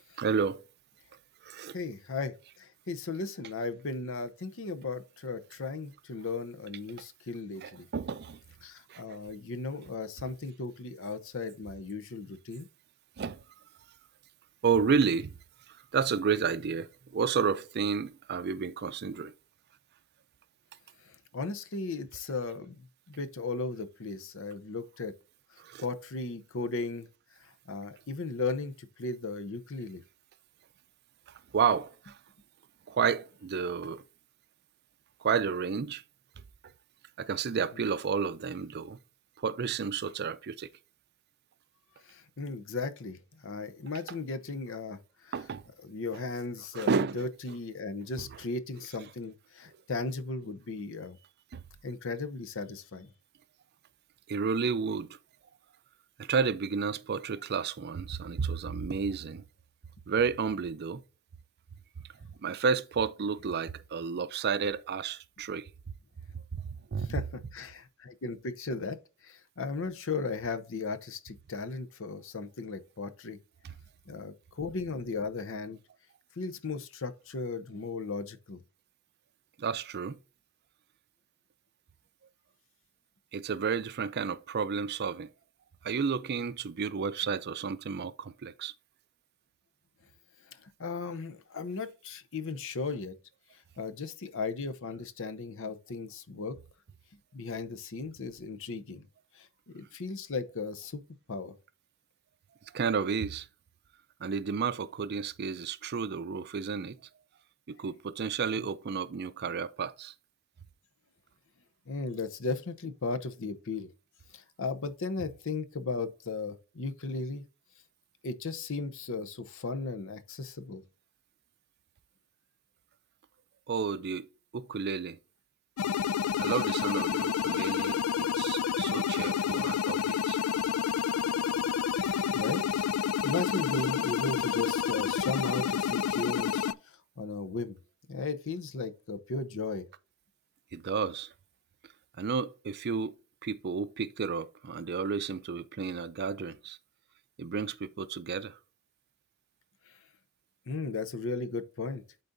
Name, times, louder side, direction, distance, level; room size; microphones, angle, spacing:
voice 1, 0.2-0.6 1.4-1.7 7.6-8.4 8.9-9.2 13.2-13.4 14.6-15.3 15.9-19.3 25.6-25.8 31.3-32.2 32.9-34.0 35.2-36.0 37.2-39.0 39.4-40.7 45.3-45.6 46.7-47.2 51.5-51.6 54.3-55.2 56.2-59.4 60.1-61.0 62.4-65.7 66.5-66.6 66.9-67.2 79.6-80.2 83.3-85.3 85.8-88.7 102.7-103.5 104.2-107.0 107.7-110.1 123.7-124.3 124.5-125.2 126.4-130.4 140.7-141.3 142.2-143.1 143.4-146.8 147.4-148.6, right 6 dB, 50° right, 0.5 m, -31 dB
voice 2, 1.7-7.9 8.6-12.7 21.0-25.1 25.8-27.1 27.7-30.0 42.0-45.3 45.8-51.2 51.8-53.1 67.0-69.0 69.2-73.4 74.1-75.8 76.4-78.6 90.5-93.1 93.8-96.6 97.3-99.0 99.3-101.0 101.3-101.5 108.6-108.7 111.9-113.9 114.3-117.4 118.2-120.8 132.0-136.6 137.2-137.8 138.1-139.9 150.7-152.0, left 3 dB, 65° left, 0.7 m, -36 dB
sound 1, 125.8-136.7, left 8 dB, 85° left, 0.4 m, -29 dB
11.5 x 3.9 x 2.6 m
head